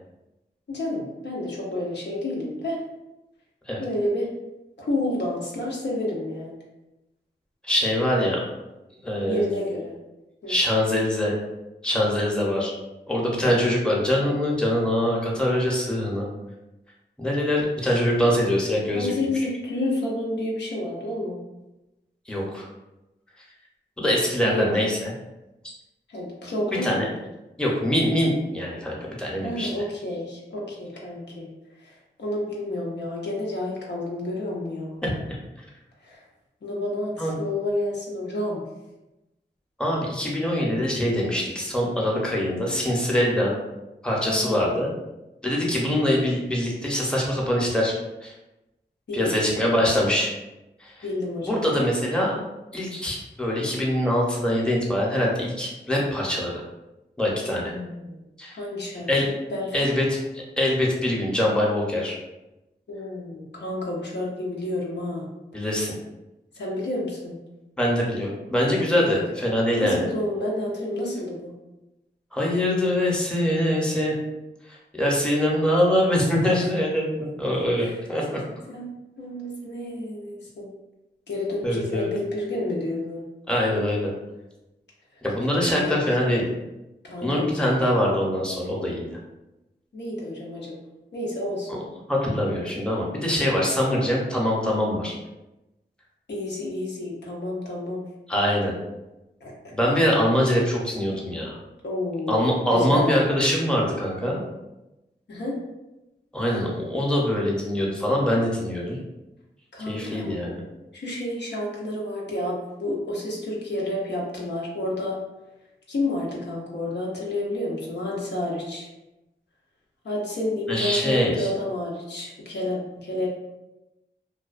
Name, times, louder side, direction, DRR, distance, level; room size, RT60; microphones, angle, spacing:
voice 1, 0.7-2.8 3.8-4.3 4.8-6.5 9.3-9.9 10.4-10.5 17.8-18.0 18.9-21.4 24.4-24.8 26.1-27.1 29.4-35.0 36.0-36.2 36.6-38.6 44.3-44.6 49.1-49.9 51.0-51.6 57.4-58.2 58.5-59.1 59.5-59.7 62.9-65.3 66.5-67.4 69.0-69.2 69.7-71.5 76.4-76.7 77.8-77.9 78.7-78.9 79.2-80.7 81.3-83.2 85.6-86.0 87.0-87.8 89.9-90.8 91.1-91.8 96.3-98.1 99.4-99.7 101.8-103.2 105.3-105.6 109.7-110.3 110.9-115.2 115.9-118.9 120.0-123.3, left 1 dB, 75° left, -3 dB, 0.6 m, -30 dB
voice 2, 7.6-8.4 9.0-9.4 10.5-11.4 11.8-12.7 13.1-16.3 17.2-19.1 22.3-22.7 23.4-23.5 24.0-25.1 25.6-25.7 26.8-27.1 27.6-29.7 35.0-35.1 37.2-37.4 39.8-43.6 44.0-44.9 45.4-47.9 48.2-48.3 49.1-50.3 50.8-51.1 51.5-52.4 52.7-56.6 57.2-57.7 58.4-58.6 59.1-59.3 59.7-62.1 65.5-65.9 67.8-70.1 72.3-74.2 74.6-78.4 81.6-82.1 83.5-84.1 85.2-86.5 87.2-89.2 92.1-95.1 98.3-98.7 99.7-101.6 102.3-104.4 106.3-109.0 109.8-110.6 120.7-121.5, left 1 dB, 5° left, -4 dB, 0.7 m, -23 dB
2.3 x 2.2 x 2.4 m, 0.98 s
cardioid pair, 45°, 18 cm